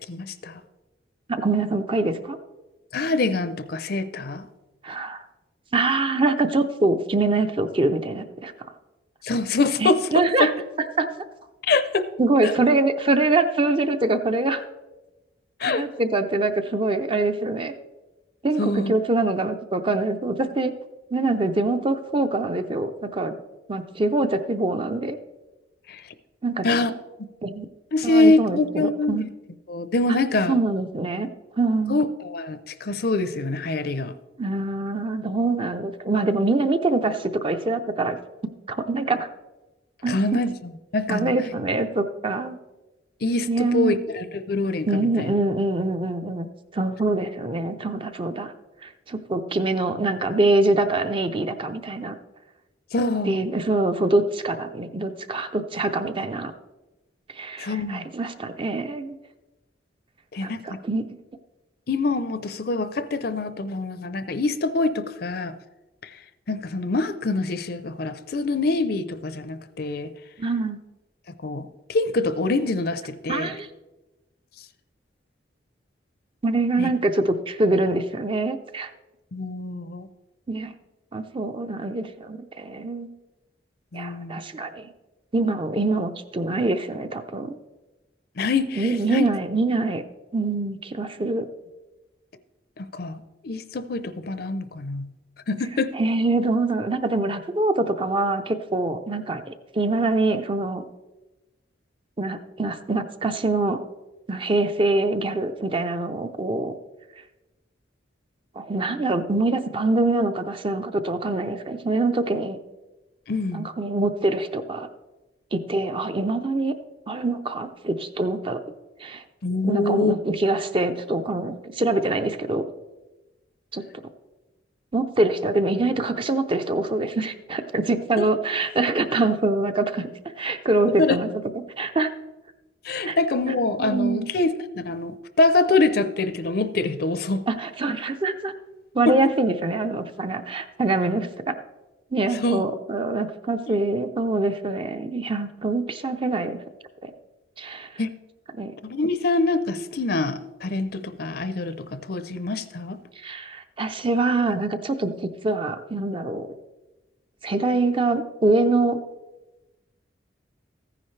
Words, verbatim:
きました。あ、ごめんなさい、もう一回いいですか？カーディガンとかセーター。ああー、なんかちょっと大きめのやつを着るみたいなやつですか？そうそうそうえ、そうそう。すごい、それで、それが通じるっていうか、それが合ってたって、なんかすごい、あれですよね。全国共そう。通なのかなちょっとわかんないですけど、私、あれなんですよ、地元福岡なんですよ。だから、まあ、地方っちゃ地方なんで、なんかね、あ、変わり私、そうですけど。東京なんですうん、けど、でもなんあ、そうか、なんですね。うん。福岡は近そうですよね、流行りが。ああ、どうなんですか。まあでもみんな見てる雑誌とか一緒だったから変わんないかな。変わんないですよね。なんか、変わんないですよね。そっか。イーストボーいやー、イかラルフローレンうんうんかみたいな。うんうんうんうん。そう、そうですよね。そうだそうだ。ちょっと大きめの、なんかベージュだかネイビーだかみたいな。そう、で、そうそう、どっちかだね。どっちか、どっち派かみたいな。そう。ありましたね。で、なんか、なんか、い今思うとすごい分かってたなと思うのが、なんかイーストボーイとかが、なんかそのマークの刺繍がほら、普通のネイビーとかじゃなくて、うん。なんかこう、ピンクとかオレンジの出してて、あ、これがなね、んかちょっとくすぐるんですよね。もいや、あ、そうなんですよね。いうや、確ん、かに。今も、今もきっとないですよね、多分。ない、見、見ない、ない、見ない、うん、気がする。なんか、イーストボーイとかまだあんのかな。へえ、どうだろう。なんかでも、ラブノートとかは結構、なんか、いまだに、その、な、な、懐かしの、な平成ギャルみたいなのを、こう、なんだろう、思い出す番組なのか雑誌なのかちょっとわかんないんですけど、それの時に、うん。なんか持ってる人がいて、あ、いまだにあるのかってちょっと思ったら、おなんか思うー、気がして、ちょっとわかんない。調べてないんですけど、ちょっと、持ってる人は、でも意外と隠し持ってる人多そうですね。なんか実家の、なんかタンスの中とかに、クローゼットの中とか。なんかもう、あの、うん、ケースだったら、あの、蓋が取れちゃってるけど、持ってる人多そう。あ、そうそうそうそう。割れやすいんですよね、あの、蓋が、鏡の蓋が。いや、そう。そう、懐かしい。そうですね。いや、ドンピシャ世代ですよね。え、ね、ともみさんなんか好きなタレントとかアイドルとか当時いました？私は、なんかちょっと実は、なんだろう、世代が上の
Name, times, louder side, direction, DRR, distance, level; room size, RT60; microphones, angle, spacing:
voice 1, 0.1-0.6 2.9-4.5 9.2-10.5 11.6-12.1 12.4-12.5 15.6-15.9 18.6-18.9 25.9-26.0 26.6-26.9 27.9-29.3 29.7-30.6 31.9-34.1 40.1-40.5 40.9-41.5 43.2-45.3 52.9-53.4 57.6-58.1 60.3-60.8 61.9-65.5 66.5-70.1 71.4-73.5 76.8-76.9 79.3-80.1 83.9-84.4 88.4-89.3 92.8-93.2 93.4-95.1 95.5-95.9 113.3-113.7 119.4-120.4 130.9-131.2 132.8-137.4 139.1-139.2 142.4-142.6 143.7-143.8 148.0-148.1 148.8-153.0, left 3 dB, 55° left, 13 dB, 0.6 m, -24 dB
voice 2, 1.3-2.4 4.8-5.2 5.7-8.5 9.8-10.5 11.0-11.1 12.2-14.6 15.6-17.7 18.4-20.7 21.1-23.3 23.7-25.2 26.4-26.7 27.4-27.7 28.0-29.3 30.5-31.3 31.6-32.0 34.4-38.2 38.7-39.3 40.0-40.4 41.1-42.6 43.5-44.0 44.9-46.5 46.7-48.5 48.8-52.2 53.3-56.5 57.3-59.2 60.4-61.1 70.4-70.8 73.3-73.7 76.4-78.9 80.5-80.7 81.1-83.1 83.9-84.9 85.3-87.6 88.8-90.0 90.3-91.5 95.9-100.8 102.2-103.8 104.3-106.7 108.6-112.6 113.5-114.9 115.5-116.7 117.1-118.6 119.0-119.2 119.7-122.7 123.7-123.8 124.9-130.1 130.4-131.3 131.8-132.1 133.1-133.2 133.8-134.2 137.5-138.5 138.9-141.5 142.1-146.6 147.0-147.1 147.6-148.0 148.5-148.7 153.2-156.5 157.4-159.0, right 2 dB, 30° right, 8 dB, 0.5 m, -24 dB
14.5 x 9.9 x 3.2 m, 1.1 s
head